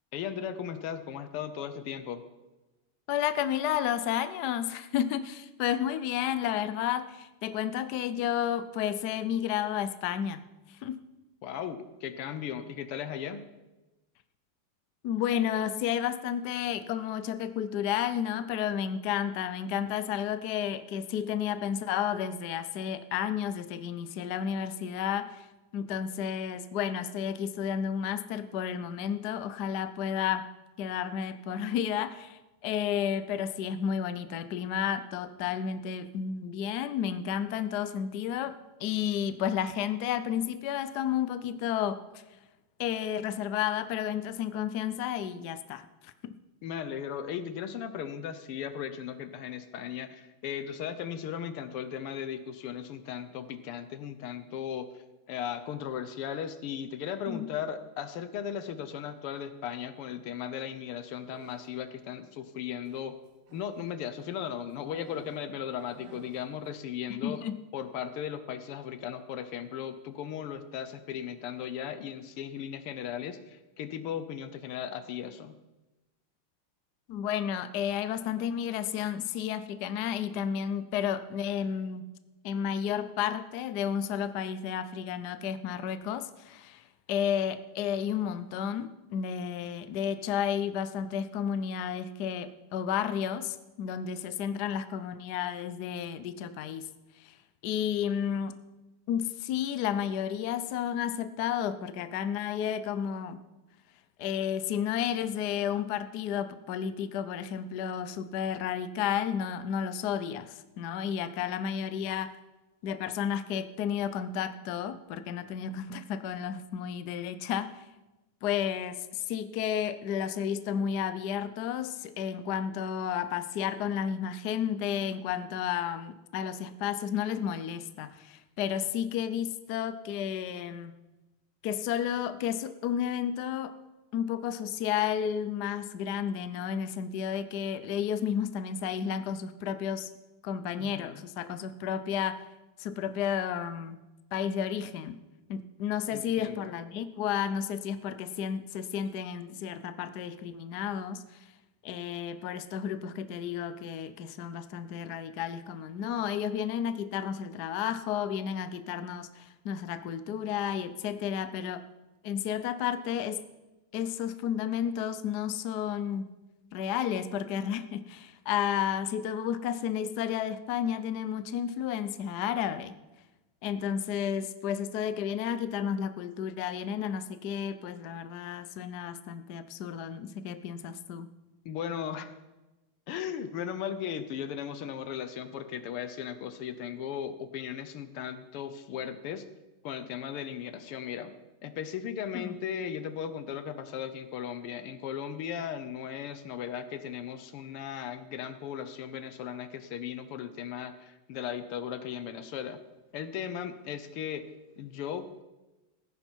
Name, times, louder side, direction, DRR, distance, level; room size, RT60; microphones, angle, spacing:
voice 1, 0.1-2.2 11.4-13.5 46.6-55.0 55.3-63.2 63.5-67.4 67.7-75.6 140.8-141.2 146.1-146.7 181.7-182.4 183.1-189.5 189.8-191.3 191.6-202.8 203.1-204.5 204.8-205.4, left 9 dB, 90° left, 11 dB, 1.8 m, -37 dB
voice 2, 3.1-10.4 10.8-11.0 15.0-25.5 25.7-30.5 30.8-42.2 42.8-46.3 57.3-57.5 67.1-67.6 77.1-82.0 82.4-96.9 97.2-97.3 97.6-98.5 99.1-103.4 104.2-112.3 112.8-117.7 118.4-130.9 131.6-133.7 134.1-140.1 140.4-142.4 142.8-144.0 144.3-145.1 145.5-151.2 151.8-161.8 162.2-163.4 163.9-166.3 166.7-172.9 173.6-181.3 192.3-192.5, left 9 dB, 65° left, 12 dB, 1.0 m, -32 dB
sound 1, 61.2-61.8 62.9-63.9 64.9-66.7, right 6 dB, 55° right, 1.4 m, -54 dB
15.5 x 9.6 x 4.5 m, 1.1 s
omnidirectional pair, 2.4 m